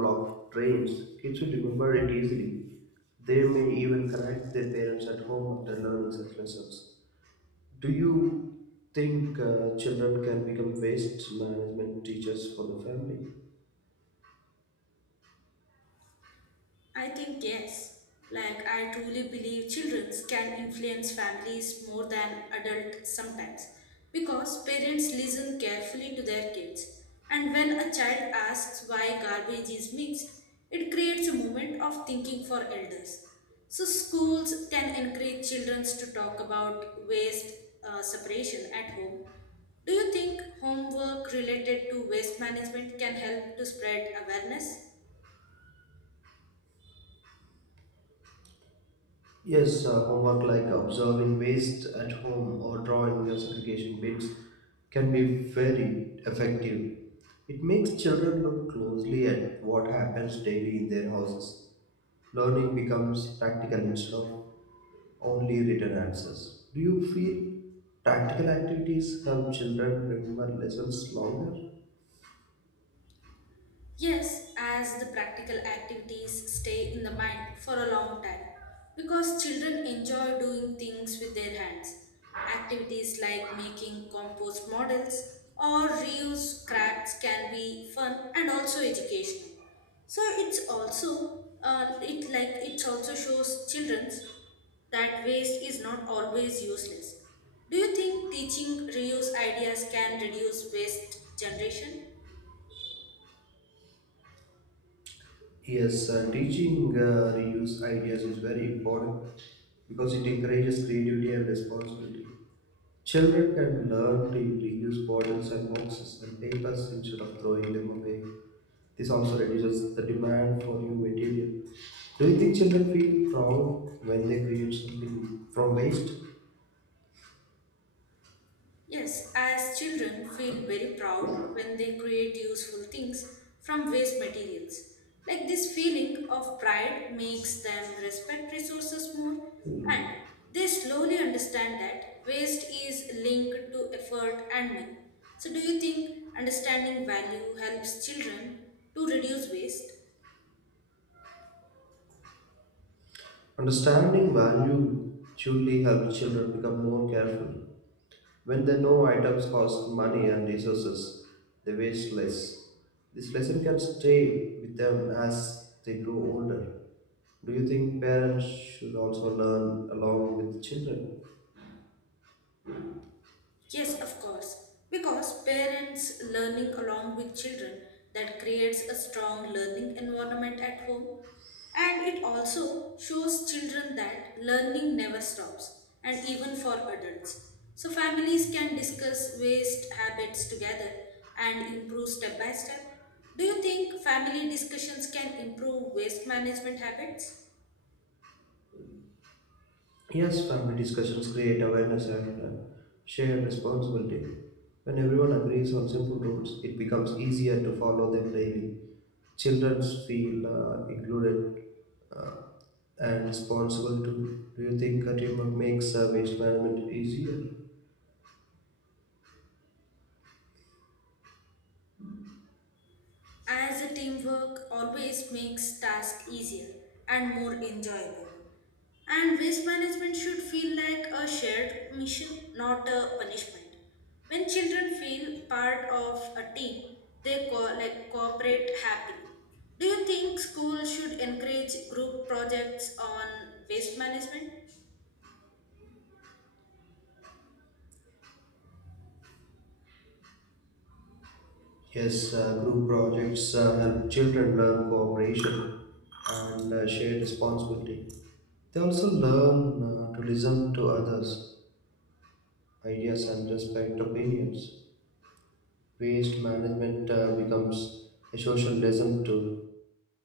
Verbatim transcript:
of trains, kids will remember it easily. They may even correct their parents at home after learning such lessons. Do you think uh, children can become waste management teachers for the family? I think yes. Like, I truly believe children can influence families more than adults sometimes because parents listen carefully to their kids. And when a child asks why garbage is mixed, it creates a moment of thinking for elders. So, schools can encourage children to talk about waste uh, separation at home. Do you think homework related to waste management can help to spread awareness? Yes, uh, homework like observing waste at home or drawing the segregation bits can be very effective. It makes children look closely at what happens daily in their houses. Learning becomes practical instead of only written answers. Do you feel practical activities help children remember lessons longer? Yes, as the practical activities stay in the mind for a long time because children enjoy doing things with their hands. Activities like making compost models or reuse scraps can be fun and also educational. So it's also uh, it like it also shows children that waste is not always useless. Do you think teaching reuse ideas can reduce waste generation? Yes, uh, teaching uh, reuse ideas is very important because it encourages creativity and responsibility. Children can learn to reuse bottles and boxes and papers instead of throwing them away. This also reduces the demand for new material. Do you think children feel proud when they create something from waste? Yes, as children feel very proud when they create useful things from waste materials. Like this feeling of pride makes them respect resources more and they slowly understand that waste is linked to effort and money. So, do you think understanding value helps children to reduce waste? Understanding value truly helps children become more careful. When they know items cost money and resources, they waste less. This lesson can stay with them as they grow older. Do you think parents should also learn along with children? Yes, of course. Because parents learning along with children that creates a strong learning environment at home and it also shows children that learning never stops and even for adults. So families can discuss waste habits together and improve step by step. Do you think family discussions can improve waste management habits? Yes, family discussions create awareness and uh, shared responsibility. When everyone agrees on simple rules, it becomes easier to follow them daily. Children feel uh, included uh, and responsible too. Do you think a teamwork makes uh, waste management easier? As a teamwork always makes tasks easier and more enjoyable. And waste management should feel like a shared mission, not a punishment. When children feel part of a team, they co- like cooperate happily. Do you think schools should encourage group projects on waste management? Yes, uh, group projects uh, help children learn cooperation and uh, share responsibility. They also learn uh, to listen to others' ideas and respect opinions. Waste management uh, becomes a social lesson too.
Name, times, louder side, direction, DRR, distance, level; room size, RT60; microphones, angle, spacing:
voice 1, 0.0-2.6 3.2-6.8 7.8-8.4 8.9-13.2 49.4-54.4 54.9-56.9 57.5-61.5 62.3-64.3 65.2-67.5 68.0-71.6 78.6-78.7 82.3-82.7 83.4-83.7 86.7-86.8 102.7-103.0 105.6-109.5 109.9-112.3 113.1-118.3 119.0-123.8 124.0-126.1 130.3-130.6 131.2-131.5 139.6-139.9 145.2-145.3 151.1-151.5 152.2-152.3 153.1-155.0 155.4-157.6 158.4-161.1 161.6-162.5 163.1-165.6 165.8-166.7 167.4-171.1 171.6-171.7 172.6-173.0 181.4-181.8 198.7-198.9 200.1-202.6 203.1-204.3 204.9-208.7 209.4-211.5 212.1-212.4 213.0-217.5 222.0-222.2 246.2-246.3 247.2-247.3 251.2-251.3 251.9-255.7 256.1-258.0 258.7-261.4 262.8-264.7 266.0-267.9 268.3-269.5, right 1 dB, 50° right, 4 dB, 5.0 m, -28 dB
voice 2, 16.9-17.9 18.3-23.7 24.1-26.9 27.3-30.2 30.7-33.2 33.7-37.4 37.8-39.2 39.8-40.4 40.6-44.8 74.0-78.5 79.0-81.9 82.4-85.2 85.6-89.5 90.1-91.3 91.6-94.2 94.9-97.1 97.7-101.0 101.4-102.0 128.9-133.2 133.6-134.8 135.3-139.4 139.8-140.1 140.5-142.0 142.2-144.9 145.4-148.6 149.0-149.8 173.7-174.5 174.9-177.8 178.1-181.1 181.7-185.7 186.0-187.4 187.8-191.0 191.4-192.8 193.4-197.3 223.5-226.7 227.1-228.3 229.1-233.7 234.3-236.9 237.2-239.2 239.8-244.5, left 2 dB, 60° left, 6 dB, 3.9 m, -31 dB
28.0 x 11.5 x 9.9 m, 0.75 s
head